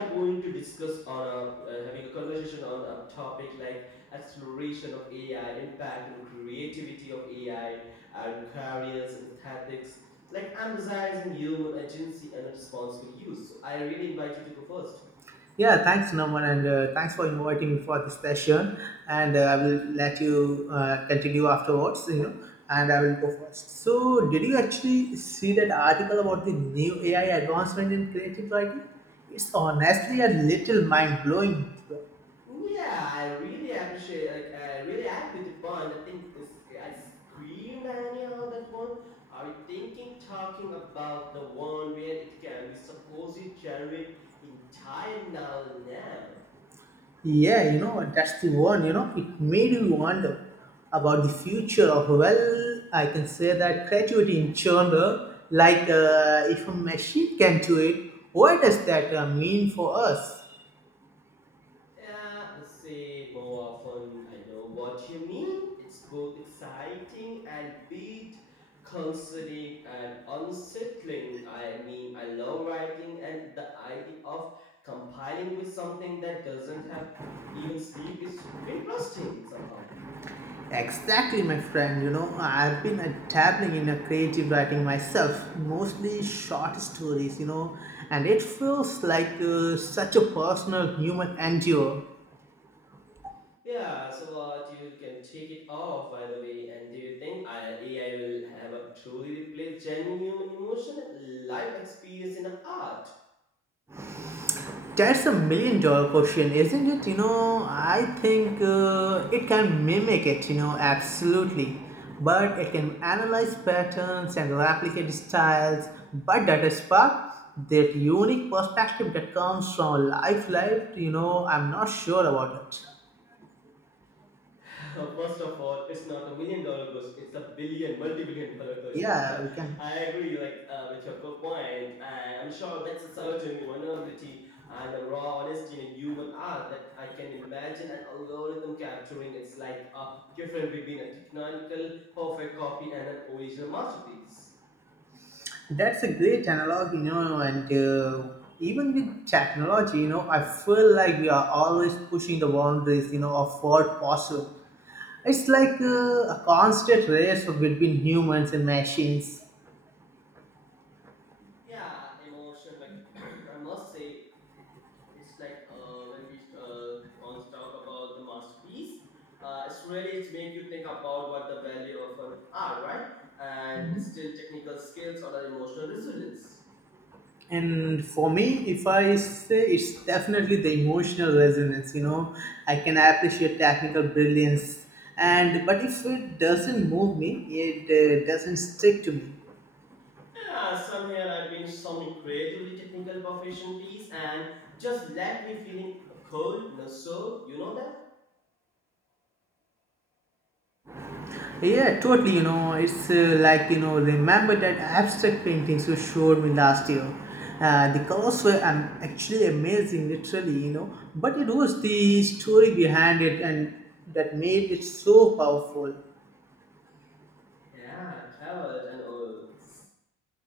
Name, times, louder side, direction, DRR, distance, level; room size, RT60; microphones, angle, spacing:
voice 1, 0.0-9.9 10.3-14.9 32.5-36.4 36.7-36.9 37.3-38.9 39.3-44.0 44.4-46.4 62.0-66.3 66.6-68.2 68.8-77.0 77.5-79.9 93.6-103.0 124.6-140.0 140.3-141.0 141.3-141.9 142.2-144.5 161.6-164.2 165.1-168.9 169.4-173.1 173.4-176.5 190.3-196.0 196.2-197.9 217.7-219.4, left 2 dB, 85° left, -7 dB, 1.6 m, -37 dB
voice 2, 15.6-28.8 29.3-32.0 47.2-50.4 50.9-55.2 55.5-57.9 58.3-60.3 77.2-77.7 78.6-78.7 79.6-92.0 103.9-117.1 117.6-122.9 128.9-129.7 145.3-148.3 148.6-154.5 154.9-159.3 162.9-163.0 173.8-174.0 177.5-189.3 200.9-213.7 214.1-216.0, right 2 dB, 10° right, 6 dB, 0.3 m, -24 dB
4.8 x 3.3 x 2.6 m, 0.86 s
cardioid pair, 90°, 30 cm